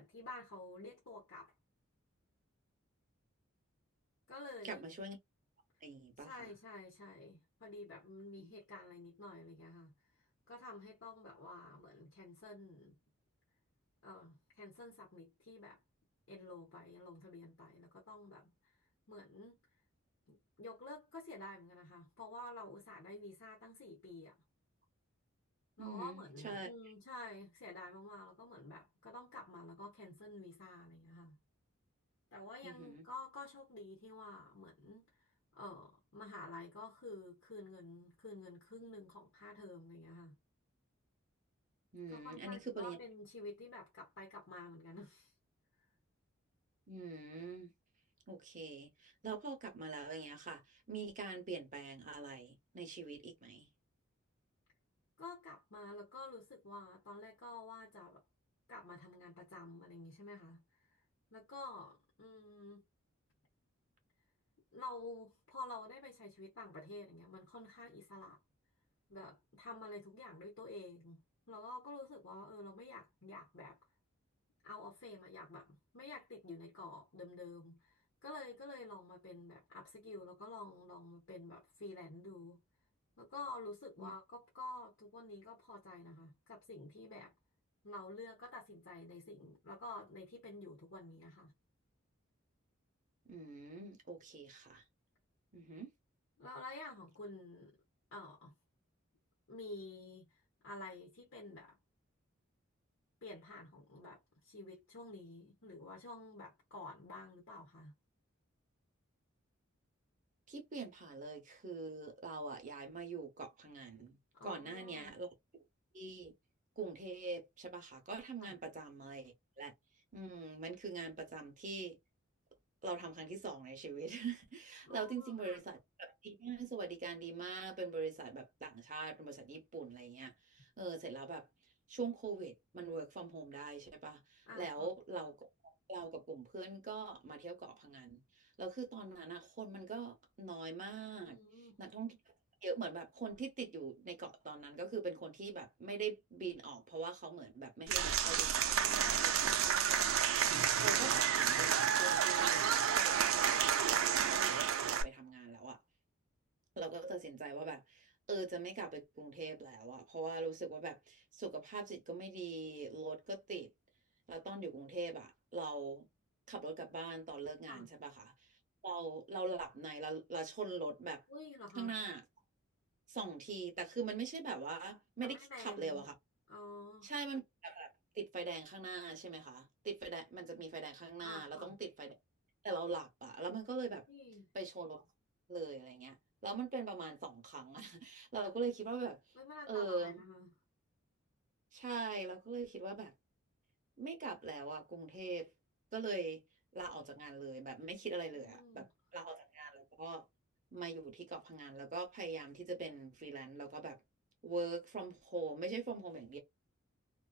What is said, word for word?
ที่บ้านเขาเรียกตัวกลับ ก็เลย กลับมาช่วยงานอะไรอย่างงี้ปะใช่คะใช่ใช่พอดีแบบมันมีเหตุการณ์อะไรนิดหน่อยอะไรเงี้ยค่ะก็ทำให้ต้องแบบว่าเหมือนแคนเซิลเอ่อแคนเซิลซับมิทที่แบบเอนโรไปลงทะเบียนไปแล้วก็ต้องแบบเหมือนยกเลิกก็เสียดายเหมือนกันนะคะเพราะว่าเราอุตส่าห์ได้วีซ่าตั้งสี่ปีอะอือฮึเราก็เหมือนใช่อืมใช่เสียดายมากๆแล้วก็เหมือนแบบก็ต้องกลับมาแล้วก็แคนเซิลวีซ่าอะไรเงี้ยค่ะ แต่ว่ายังอือฮึก็ก็โชคดีที่ว่าเหมือนเออมหาลัยก็คือคืนเงินคืนเงินครึ่งหนึ่งของค่าเทอมอะไรเงี้ยค่ะอืมก็ค่อนอันข้างนี้คือปริญญาก็เป็นชีวิตที่แบบกลับไปกลับมาเหมือนกัน อืมโอเคแล้วพอกลับมาแล้วอย่างเงี้ยค่ะมีการเปลี่ยนแปลงอะไรในชีวิตอีกไหมก็กลับมาแล้วก็รู้สึกว่าตอนแรกก็ว่าจะแบบกลับมาทำงานประจำอะไรอย่างงี้ใช่ไหมคะแล้วก็อืม เราพอเราได้ไปใช้ชีวิตต่างประเทศอย่างเงี้ยมันค่อนข้างอิสระแบบทำอะไรทุกอย่างด้วยตัวเองแล้วก็ก็รู้สึกว่าเออเราไม่อยากอยากแบบเอาออฟเฟมอะอยากแบบไม่อยากติดอยู่ในกรอบเดิมๆก็เลยก็เลยลองมาเป็นแบบอัพสกิลแล้วก็ลองลองมาเป็นแบบฟรีแลนซ์ดูแล้วก็รู้สึกว่าก็ก็ทุกวันนี้ก็พอใจนะคะกับสิ่งที่แบบเราเลือกก็ตัดสินใจในสิ่งแล้วก็ในที่เป็นอยู่ทุกวันนี้อะค่ะ อืมโอเคค่ะอือฮึ แล้วแล้วอย่างของคุณเอ่อมีอะไรที่เป็นแบบเปลี่ยนผ่านของแบบชีวิตช่วงนี้หรือว่าช่วงแบบก่อนบ้างหรือเปล่าคะที่เปลี่ยนผ่านเลยคือเราอะย้ายมาอยู่เกาะพะงันอ๋ก่อนหน้าเนี้ยอเราอยู่ที่กรุงเทพใช่ปะคะก็ทำงานประค่ะจำอะไรอย่างเงี้ยแหละอืมมันคืองานประจำที่เราทำครั้งที่สองในชีวิต อ๋อแล้วจริงๆบริษัทแบบดีมากสวัสดิการดีมากเป็นบริษัทแบบต่างชาติเป็นบริษัทญี่ปุ่นอะไรเงี้ยเออเสร็จแล้วแบบช่วงโควิดมัน work from home ได้ใช่ปะอ่าแล้วค่ะเราก็เรากับกลุ่มเพื่อนก็มาเที่ยวเกาะพะงัน แล้วคือตอนนั้นนะคนมันก็น้อยมาอืกนักมท่องเที่ยวเยอะเหมือนแบบคนที่ติดอยู่ในเกาะตอนนั้นก็คือเป็นคนที่แบบไม่ได้บินออกเพราะว่าเขาเหมือนแบบไม่ให้นักเข้าบินออกเราก็ถามไปถามเพื่อนที่ไปทำงานแล้วอะเราก็ตัดสินใจว่าแบบเออจะไม่กลับไปกรุงเทพแล้วอะเพราะว่ารู้สึกว่าแบบสุขภาพจิตก็ไม่ดีรถก็ติดแล้วตอนอยู่กรุงเทพอะเราขับรถกลับบ้านตอนเลิกงาค่ะนใช่ปะคะ เราเราหลับในเราเราชนรถแบบอุ้ยเหรอคะข้างหน้าสองทีแต่คือมันไม่ใช่แบบว่าไม่ได้แต่ไม่แรขับงเร็วอะค่ะอ๋อใช่มันแบบติดไฟแดงข้างหน้าใช่ไหมคะติดไฟแดงมันจะมีไฟแดงข้างหน้าอ่าค่ะเราต้องติดไฟแดงแต่เราหลับอะแล้วมันก็เลยแบบนี่ไปชนรถเลยอะไรเงี้ยแล้วมันเป็นประมาณสองครั้งอะเราก็เลยคิดว่าแบบไม่มันอัเออนตรายนะคะใช่เราก็เลยคิดว่าแบบไม่กลับแล้วอะกรุงเทพก็เลยลาออกจากงานเลยแบบไม่คิดอะไรเลยอือะแบบมลาออกจากงานแล้วก็มาอยู่ที่เกาะพะงันแล้วก็พยายามที่จะเป็นฟรีแลนซ์แล้วก็แบบ work from home ไม่ใช่ from home อย่างเดียว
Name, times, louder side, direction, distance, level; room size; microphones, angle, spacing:
voice 1, 0.0-1.5 4.3-4.8 6.2-9.9 10.5-12.9 14.0-15.8 16.3-18.5 19.1-19.6 20.3-24.4 25.8-31.4 32.3-35.1 35.5-40.3 42.1-45.3 55.2-58.2 58.7-60.6 61.3-62.8 64.7-68.4 69.1-71.2 71.5-73.8 74.6-77.9 78.2-82.6 83.2-87.3 87.8-91.5 96.4-97.8 98.1-98.5 99.5-100.3 100.6-101.8 103.2-107.9 114.3-115.2 118.4-118.5 124.9-125.6 134.5-134.9 141.2-141.8 148.7-149.6 167.7-167.9 171.3-171.9 175.2-176.0 176.5-177.1 181.2-181.7 184.1-184.5 189.3-190.5 198.3-198.9, left 2 dB, 65° left, 0.9 m, -50 dB
voice 2, 4.6-5.2 5.8-6.5 8.4-8.5 25.8-26.7 32.6-33.1 41.9-43.0 46.9-47.7 48.3-53.7 84.0-84.1 93.3-94.8 95.5-95.9 110.5-114.2 114.4-115.3 115.9-116.3 116.8-119.7 120.1-122.0 122.8-131.5 131.9-135.3 135.9-138.2 138.6-141.4 141.8-142.2 142.6-149.6 150.8-155.8 156.8-163.7 164.3-166.1 166.5-168.3 168.8-171.2 171.8-172.2 173.1-176.1 177.0-182.1 182.6-184.0 184.5-185.1 185.5-186.1 186.4-189.2 189.7-190.2 191.7-193.1 194.0-195.5 195.9-196.4 196.7-198.8 199.1-200.2 200.7-204.0 204.4-206.4, right 4 dB, 40° right, 0.7 m, -43 dB
Applause / Crowd, 147.9-155.0, right 8 dB, 80° right, 0.4 m, -31 dB
2.5 x 2.2 x 2.2 m
head